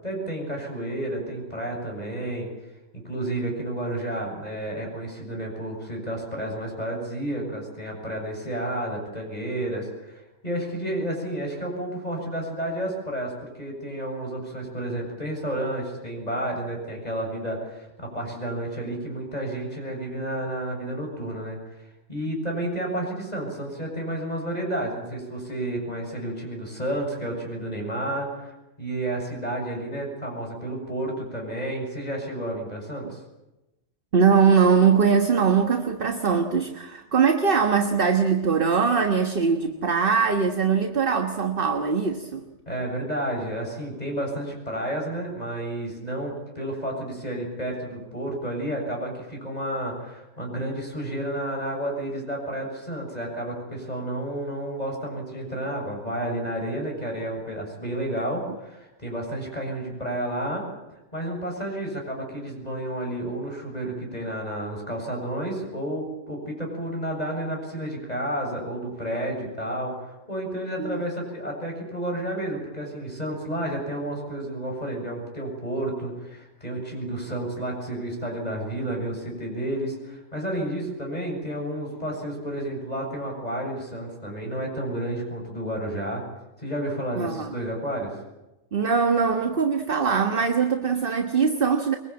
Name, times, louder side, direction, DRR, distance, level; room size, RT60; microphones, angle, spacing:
voice 1, 0.0-2.5 3.0-21.6 22.1-33.2 42.7-60.6 60.9-86.2 86.6-88.2, right 1 dB, 35° left, 0 dB, 7.5 m, -31 dB
voice 2, 34.1-42.4 70.8-71.0 87.2-87.5 88.7-92.0, right 5 dB, 45° right, 6 dB, 1.6 m, -21 dB
23.5 x 23.5 x 8.8 m, 0.99 s
omnidirectional pair, 1.3 m